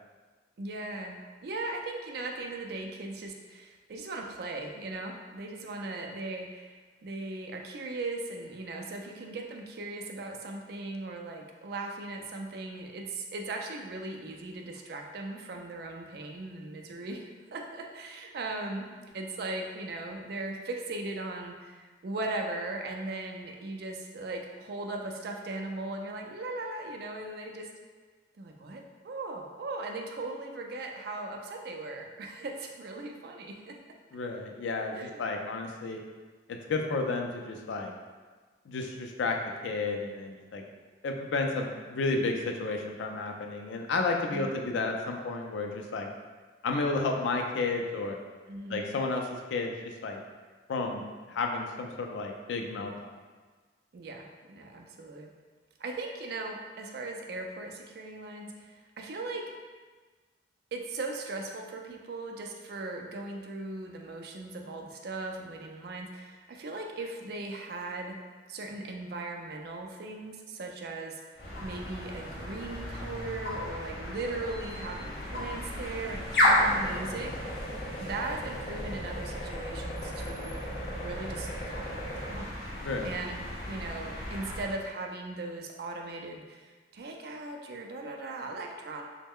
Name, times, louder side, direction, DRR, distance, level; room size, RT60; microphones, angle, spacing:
voice 1, 0.6-27.7 28.4-33.7 34.9-35.3 44.3-44.7 48.5-48.9 53.9-55.3 55.8-59.5 60.7-68.2 68.5-77.3 78.0-80.5 81.0-82.5 83.0-89.1, right 2 dB, 55° right, 2 dB, 0.4 m, -38 dB
voice 2, 34.1-36.0 36.5-37.9 38.7-39.4 39.6-40.6 41.0-46.1 46.6-48.2 48.7-50.2 50.7-52.9 82.8-83.1, left 3 dB, 80° left, 3 dB, 0.4 m, -32 dB
sound 1, 71.4-84.8, left 1 dB, 55° left, 0.7 m, -33 dB
3.1 x 2.1 x 3.5 m, 1.4 s
head